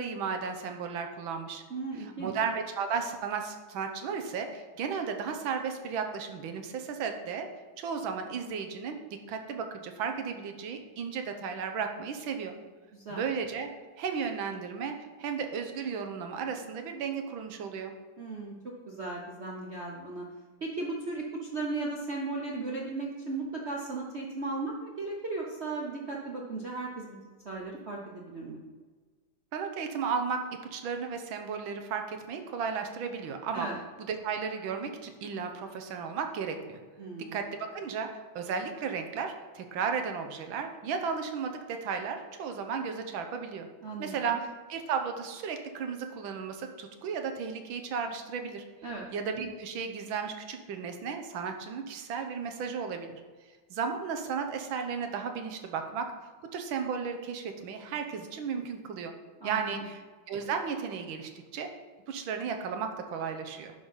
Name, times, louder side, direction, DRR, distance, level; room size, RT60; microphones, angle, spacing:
voice 1, 0.0-1.6 2.0-7.5 7.8-9.0 9.3-12.5 13.1-13.7 14.0-17.9 29.5-30.4 30.7-33.7 34.1-36.8 37.3-38.1 38.3-43.7 44.0-48.6 49.1-53.2 53.7-56.1 56.5-59.1 59.4-60.0 60.3-61.7 62.1-63.7, right 6 dB, 75° right, 6 dB, 1.6 m, -34 dB
voice 2, 1.7-2.3 12.9-13.2 18.2-20.3 20.6-27.2 27.4-28.6 33.5-33.8 37.0-37.4 43.8-44.4 48.8-49.0 59.4-59.7, right 3 dB, 50° right, -2 dB, 0.9 m, -36 dB
11.0 x 4.0 x 5.5 m, 1.4 s
omnidirectional pair, 2.2 m